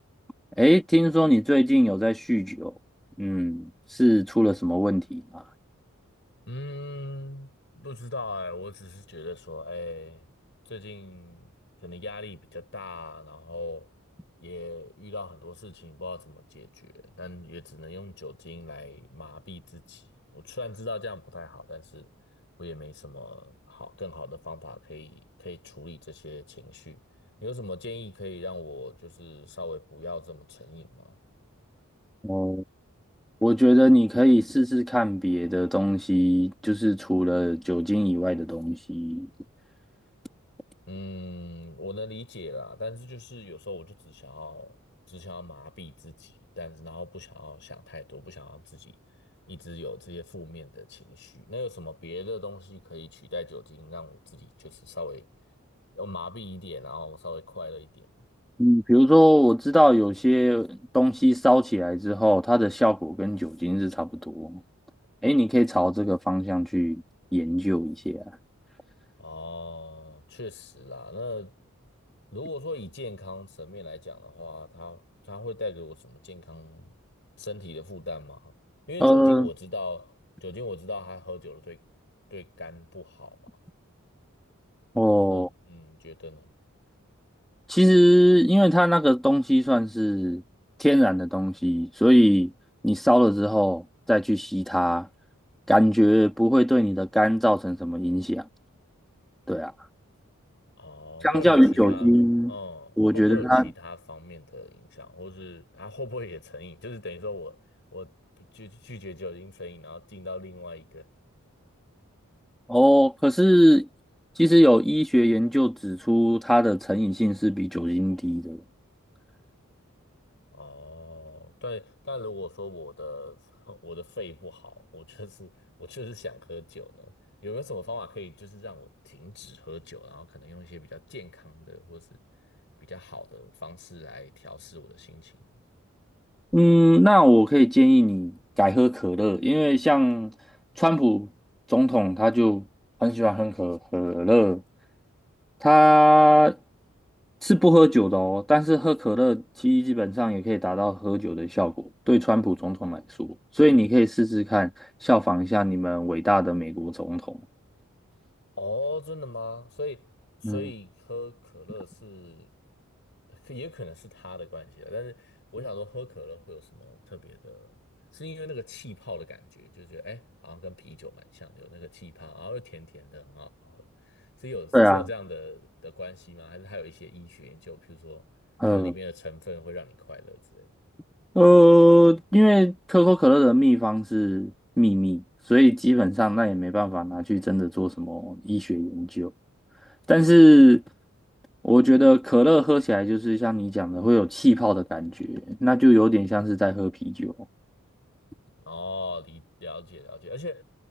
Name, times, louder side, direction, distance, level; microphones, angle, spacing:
voice 1, 0.6-2.7 3.2-3.7 4.0-5.4 32.2-32.6 33.4-39.3 58.6-64.6 65.2-67.0 67.3-68.2 79.0-79.5 84.9-85.5 87.7-90.4 90.8-92.5 92.8-93.8 94.1-95.1 95.7-98.4 99.5-99.7 101.2-102.5 103.0-103.6 112.7-113.9 114.4-118.6 136.5-138.3 138.6-140.3 140.8-141.3 141.7-142.6 143.0-144.6 145.6-146.5 147.4-154.7 155.0-157.4 160.4-160.6 174.7-175.0 178.6-178.9 181.3-184.5 184.8-185.2 185.5-189.3 190.1-190.8 191.6-197.3, equal, ahead, 3.3 m, -20 dB
voice 2, 6.5-10.2 10.6-11.5 11.8-13.9 14.4-20.0 20.3-22.1 22.6-27.0 27.4-31.2 40.9-44.8 45.1-49.0 49.5-55.3 55.9-58.1 69.2-71.5 72.3-76.9 77.4-78.5 78.9-80.1 80.4-81.8 82.3-83.4 85.3-86.5 100.8-102.1 102.5-107.6 107.9-111.1 120.5-125.5 125.8-127.1 127.4-132.2 132.9-135.5 158.6-160.1 160.4-162.5 163.3-167.7 168.1-178.2 178.7-180.7 198.7-200.6, left 2 dB, 55° left, 7.8 m, -39 dB
head